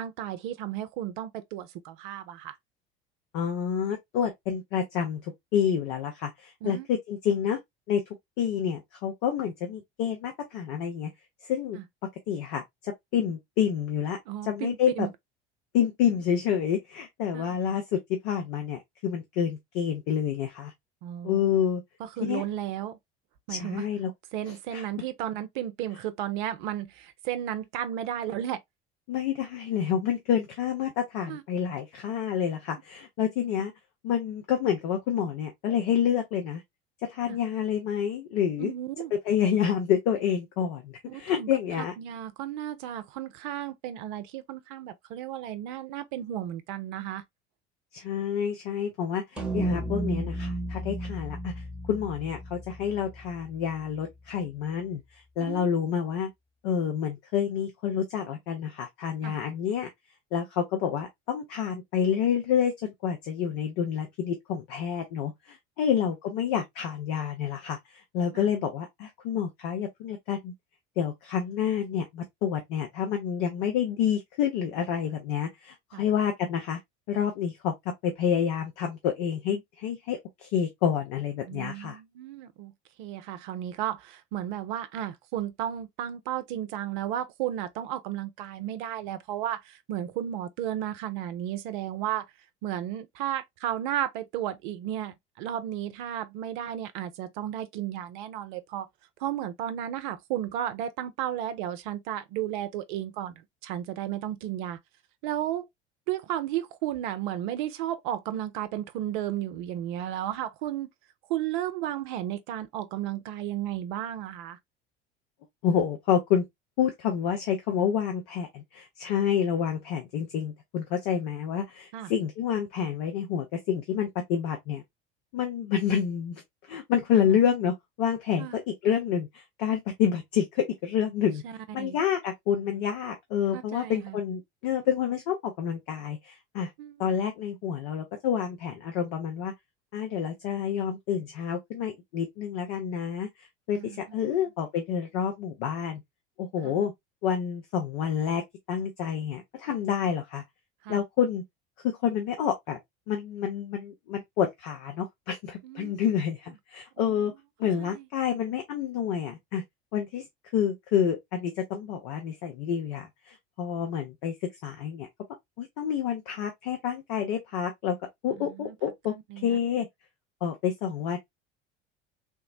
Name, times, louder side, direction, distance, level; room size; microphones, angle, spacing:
voice 1, 0.0-2.6 6.6-6.9 11.7-11.8 14.3-15.1 17.3-17.6 21.0-21.5 22.0-23.0 23.5-23.8 24.3-28.6 31.3-31.4 37.3-37.4 38.6-39.1 41.1-41.5 41.8-47.2 55.5-55.7 59.2-59.4 68.3-68.5 75.9-76.0 81.5-82.7 83.0-92.3 92.6-98.9 99.2-103.3 103.6-104.8 105.2-105.7 106.1-110.9 111.3-114.6 121.9-122.1 128.4-128.6 131.4-132.0 133.5-134.2 136.8-137.0 143.7-144.4 146.6-146.7 150.8-151.0 155.6-155.9 157.0-157.3 157.8-158.1 168.3-168.7 169.1-169.6, right 11 dB, 50° right, 0.4 m, -34 dB
voice 2, 3.3-5.2 5.5-7.6 7.9-8.0 8.4-11.1 11.4-11.8 12.3-14.2 14.5-15.1 15.7-20.7 21.2-21.8 22.2-22.4 23.5-24.1 24.5-24.8 29.1-33.7 34.0-36.6 37.0-38.7 39.2-41.9 47.9-51.5 51.9-56.3 56.6-59.9 60.3-62.7 63.0-70.5 71.0-76.8 77.1-82.0 115.6-116.4 116.8-124.8 125.3-126.4 126.7-131.4 131.7-136.7 137.0-139.5 139.9-146.0 146.4-146.9 147.2-148.4 148.7-150.4 150.9-151.4 151.8-152.8 153.1-157.3 157.6-159.6 159.9-160.3 160.5-165.1 165.6-168.0 168.2-169.1 169.4-169.9 170.4-171.2, left 8 dB, 50° left, 0.7 m, -28 dB
sound 1, 49.4-53.8, right 2 dB, 5° right, 1.0 m, -34 dB
3.4 x 2.0 x 2.4 m
figure-of-eight pair, 70°, 32 cm